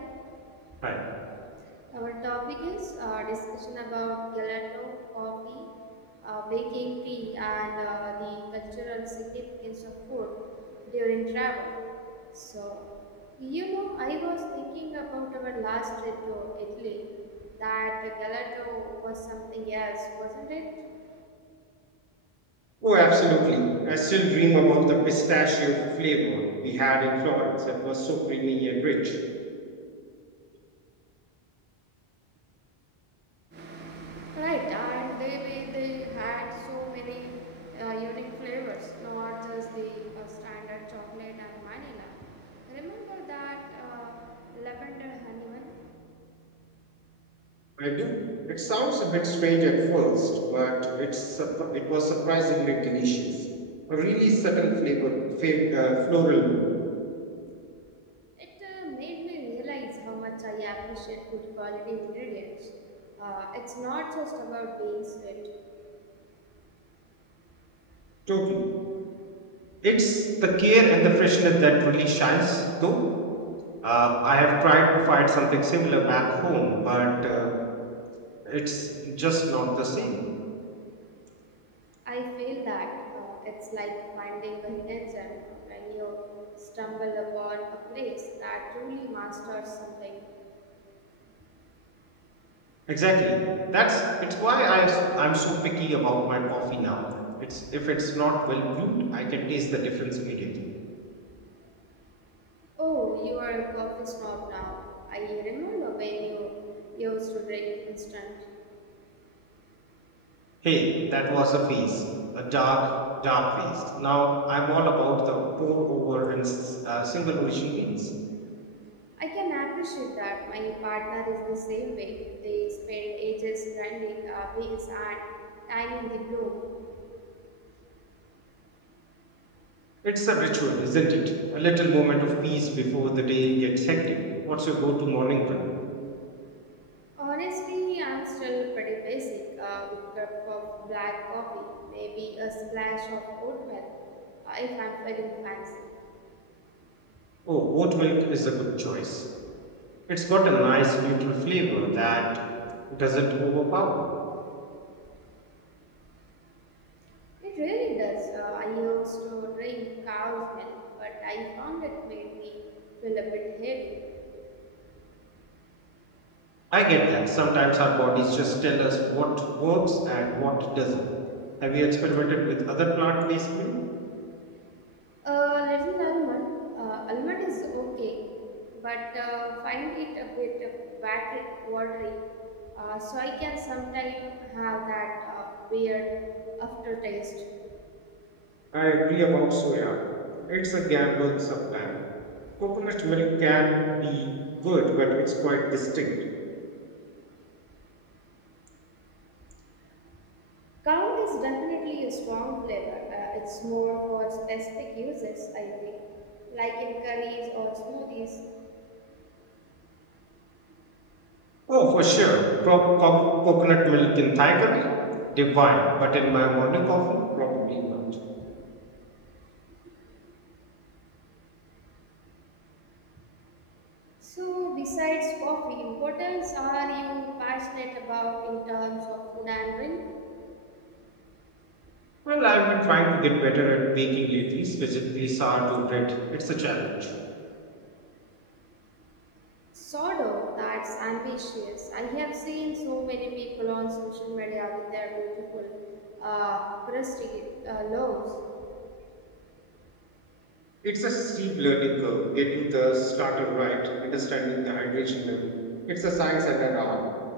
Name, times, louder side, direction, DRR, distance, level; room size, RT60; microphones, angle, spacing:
voice 1, 1.9-3.4 3.7-5.7 6.2-10.3 10.9-11.7 12.4-12.8 13.4-17.0 17.6-20.6 33.5-42.1 42.7-44.1 44.5-45.6 58.6-62.5 63.2-65.3 82.1-82.9 83.1-85.3 85.7-86.2 86.8-87.6 87.9-90.2 94.1-94.2 102.8-104.8 105.1-106.5 107.0-108.3 119.2-122.1 122.4-125.2 125.7-126.6 137.2-139.9 140.2-141.6 141.9-143.8 144.5-145.6 157.4-160.7 161.0-162.6 163.0-163.9 175.2-176.4 176.7-178.2 178.8-180.5 181.0-182.1 182.8-186.0 186.6-187.2 200.9-204.6 205.0-205.9 206.5-208.3 224.4-230.0 239.8-245.7 246.2-246.6 246.9-248.2, right 2 dB, 15° right, 3 dB, 0.4 m, -32 dB
voice 2, 22.8-29.2 47.8-48.2 48.5-53.3 53.9-56.6 68.3-68.6 69.8-73.0 73.8-77.5 78.4-80.2 92.9-93.4 93.7-97.1 97.4-100.6 110.6-112.0 112.3-112.8 113.2-118.1 130.0-131.2 131.5-134.2 134.5-135.6 147.5-149.2 150.1-152.2 152.9-154.0 166.7-169.3 169.6-171.0 171.6-173.8 188.7-190.0 190.5-191.9 192.6-194.3 194.6-196.1 211.7-214.9 215.4-218.0 232.2-237.1 250.8-255.5 255.9-257.0, right 2 dB, 55° right, 2 dB, 1.2 m, -23 dB
6.7 x 6.1 x 6.9 m, 2.5 s
omnidirectional pair, 1.0 m